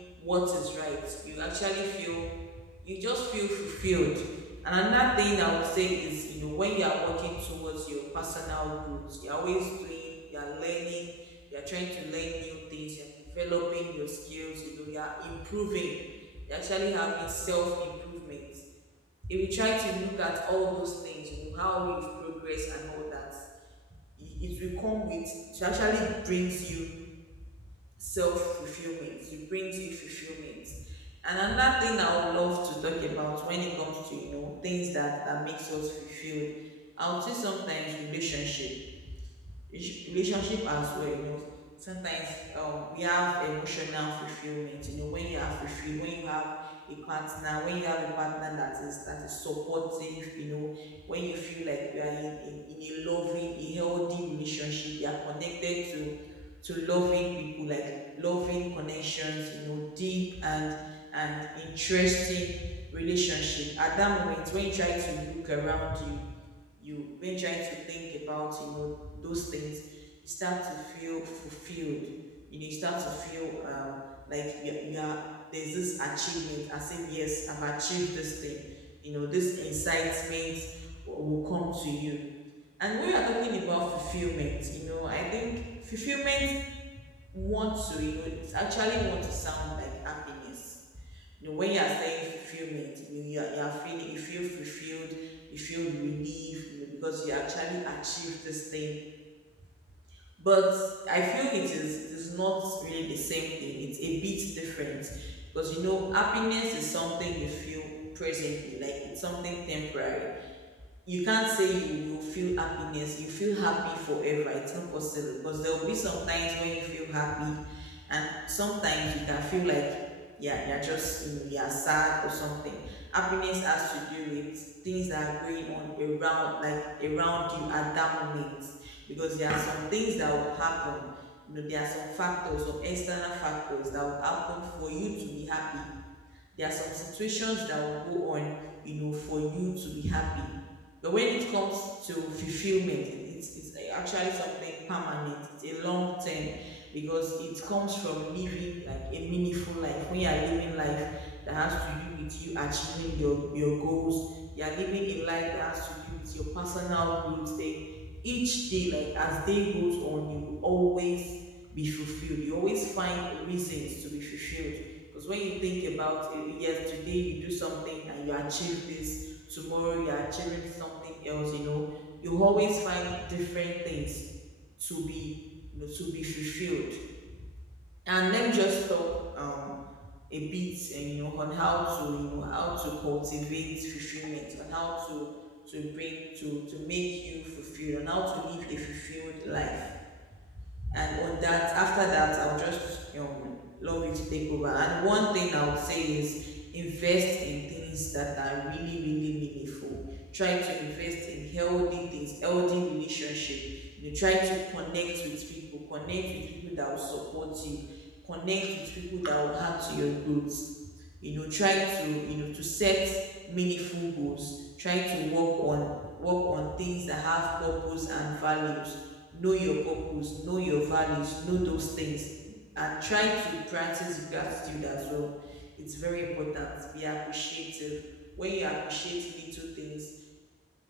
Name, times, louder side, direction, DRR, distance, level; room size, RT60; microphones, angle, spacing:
voice 1, 0.2-2.3 2.8-4.2 4.6-13.1 13.3-15.9 16.5-18.4 19.2-23.3 24.2-25.2 25.5-26.9 28.0-30.6 30.9-36.5 37.0-38.7 39.7-41.4 41.8-56.1 56.6-60.7 61.1-62.5 62.9-66.2 66.8-69.8 70.2-72.0 72.5-74.0 74.3-75.2 75.5-78.6 79.0-82.2 82.8-86.5 87.3-90.6 91.1-98.9 100.4-107.9 108.1-110.5 111.1-119.9 120.4-124.4 124.8-128.5 128.8-131.0 131.5-135.9 136.6-138.5 138.8-140.5 141.0-143.4 143.7-157.8 158.2-161.3 161.7-164.7 165.1-171.8 172.2-174.2 174.8-175.3 175.7-177.0 178.1-179.7 180.3-185.3 185.7-189.9 190.8-193.5 193.8-200.0 200.3-205.6 205.9-210.6 211.2-213.2 213.5-214.5 214.8-215.9 216.2-218.9 219.3-228.0 228.4-230.1, right 1 dB, 70° right, -1 dB, 1.7 m, -32 dB
12.0 x 10.0 x 3.9 m, 1.4 s
head